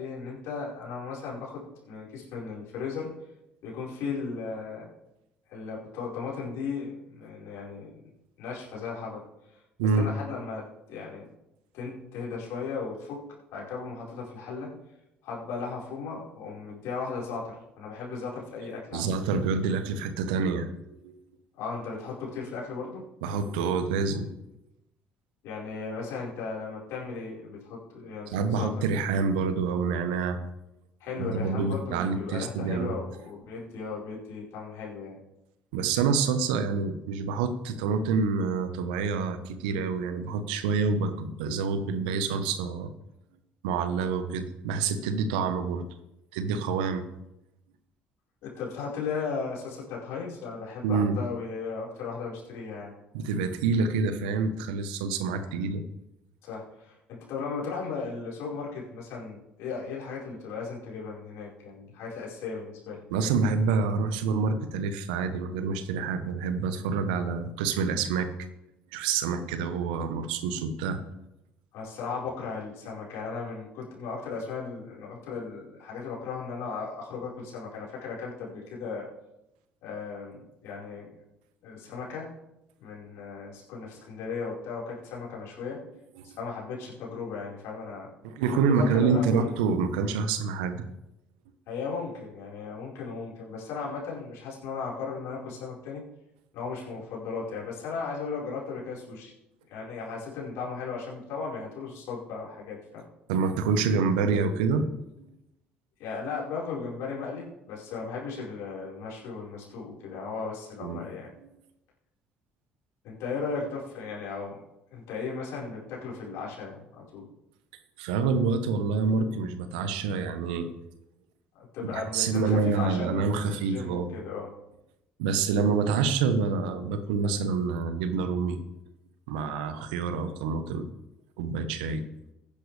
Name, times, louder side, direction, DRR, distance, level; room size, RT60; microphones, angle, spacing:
voice 1, 0.0-3.1 3.6-4.9 5.5-8.0 8.4-9.2 10.0-11.3 11.7-13.2 13.5-14.7 15.2-19.2 21.6-23.0 25.4-28.7 31.0-35.2 48.4-52.9 56.4-63.0 71.7-79.1 79.8-81.1 81.6-82.3 82.8-85.8 86.2-88.1 88.5-89.5 91.7-96.0 96.5-99.3 99.7-103.0 106.0-111.3 113.0-114.6 114.9-117.3 121.6-124.5, left 5 dB, 65° left, -5 dB, 4.8 m, -36 dB
voice 2, 18.9-21.2 23.2-24.4 28.3-30.4 31.2-32.9 35.7-42.9 43.6-45.8 46.3-47.0 50.8-51.2 53.1-55.8 63.1-68.3 68.9-71.2 86.2-86.4 88.2-90.9 103.3-104.9 105.2-105.3 110.8-111.0 118.0-120.7 121.9-124.1 125.2-128.6 129.3-130.9 131.4-132.0, right 5 dB, 80° right, 9 dB, 1.1 m, -27 dB
15.5 x 10.5 x 3.4 m, 0.88 s
hypercardioid pair, 60°, 5 cm